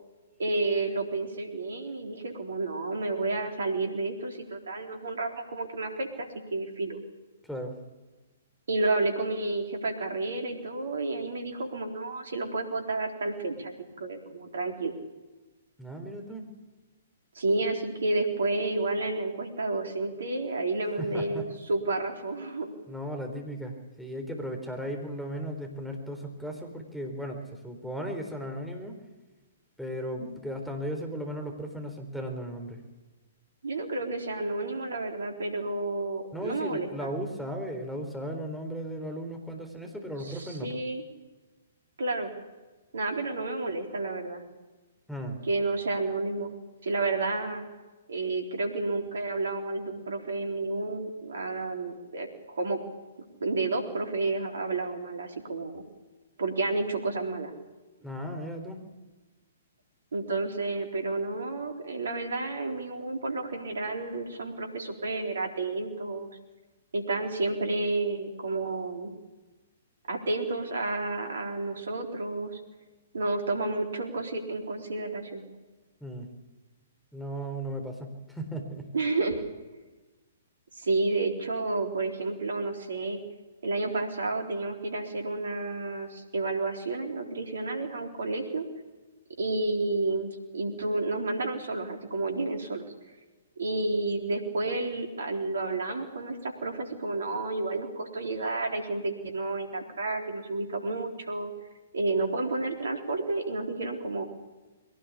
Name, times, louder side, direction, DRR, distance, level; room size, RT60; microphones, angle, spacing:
voice 1, 0.4-7.0 8.7-14.9 17.4-22.7 33.6-37.1 40.3-41.0 42.0-42.3 42.9-44.4 45.5-46.5 46.8-47.6 48.1-52.8 53.4-55.8 56.4-57.5 60.1-66.3 66.9-69.1 70.1-72.6 73.1-75.4 78.9-79.4 80.7-83.2 83.6-88.7 89.4-92.9 93.6-101.5 101.9-104.2, right 2 dB, 70° right, 3 dB, 3.9 m, -31 dB
voice 2, 7.4-7.8 15.8-16.5 21.0-21.5 22.9-29.0 29.8-32.8 36.3-40.8 45.1-45.4 58.0-58.8 76.0-76.3 77.1-78.9, equal, ahead, 4 dB, 4.1 m, -36 dB
22.5 x 18.0 x 8.5 m, 1.2 s
figure-of-eight pair, 120°, 0 cm